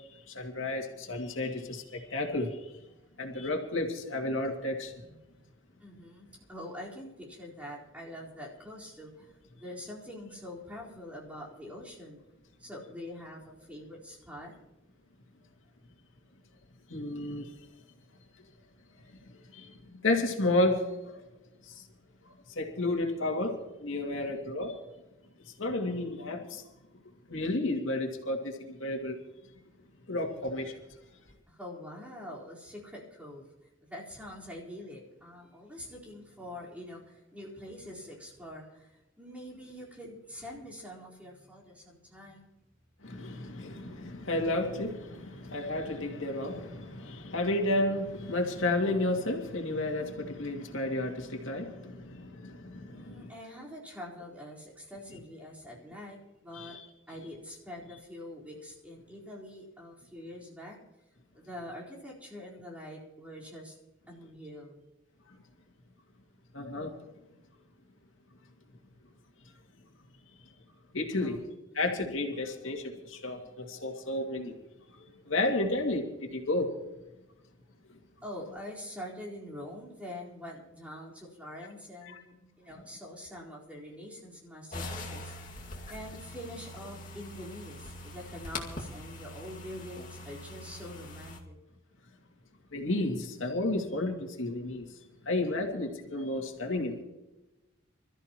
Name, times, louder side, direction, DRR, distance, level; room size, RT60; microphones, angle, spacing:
voice 1, 0.3-2.6 3.2-4.9 16.9-17.4 19.5-19.7 20.0-21.2 22.6-23.5 23.8-24.7 25.6-26.6 27.3-29.2 30.1-30.7 43.0-53.3 56.5-56.9 66.5-66.9 70.9-71.4 71.7-74.6 75.3-76.7 82.1-82.2 92.7-94.8 95.3-97.0, left 2 dB, 80° left, 2 dB, 2.5 m, -32 dB
voice 2, 5.8-12.2 12.6-14.5 24.1-24.4 31.5-33.5 33.8-42.6 52.9-56.8 57.1-60.8 61.3-63.8 64.1-64.8 71.1-71.4 71.7-72.0 78.2-91.6, left 1 dB, 5° right, -5 dB, 4.3 m, -45 dB
sound 1, 84.7-91.4, left 2 dB, 40° left, 2.2 m, -43 dB
26.5 x 14.0 x 3.0 m, 1.0 s
head